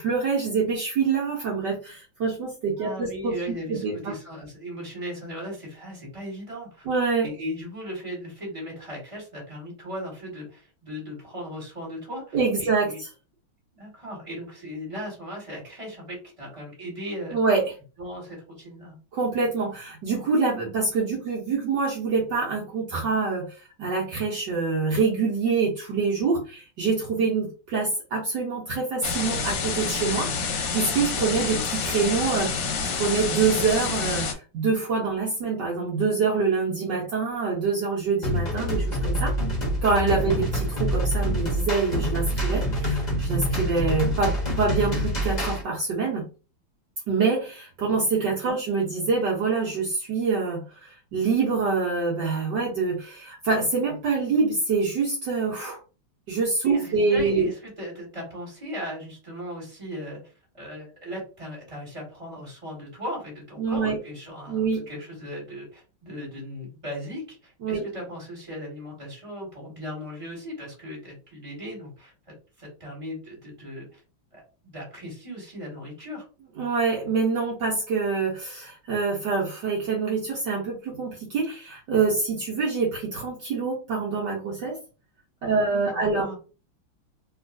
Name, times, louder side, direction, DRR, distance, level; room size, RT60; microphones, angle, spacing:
voice 1, 0.0-3.3 3.7-4.1 6.9-7.3 12.3-13.1 17.3-17.7 19.1-30.3 30.7-39.3 39.8-46.2 47.1-55.8 56.3-57.5 63.6-64.0 64.5-64.9 67.6-67.8 76.6-84.8 85.4-86.3, right 4 dB, 65° right, -3 dB, 1.3 m, -25 dB
voice 2, 2.8-6.9 7.2-13.0 13.7-17.4 18.0-18.9 31.2-31.6 40.2-40.4 48.4-48.6 56.6-72.1 72.6-74.0 74.3-76.2 85.4-86.3, equal, 15° right, -3 dB, 1.5 m, -37 dB
sound 1, 29.0-34.3, left 5 dB, 65° left, 1.3 m, -28 dB
sound 2, 38.2-45.6, equal, 30° left, 0.8 m, -26 dB
3.2 x 3.0 x 2.5 m, 0.34 s
omnidirectional pair, 2.4 m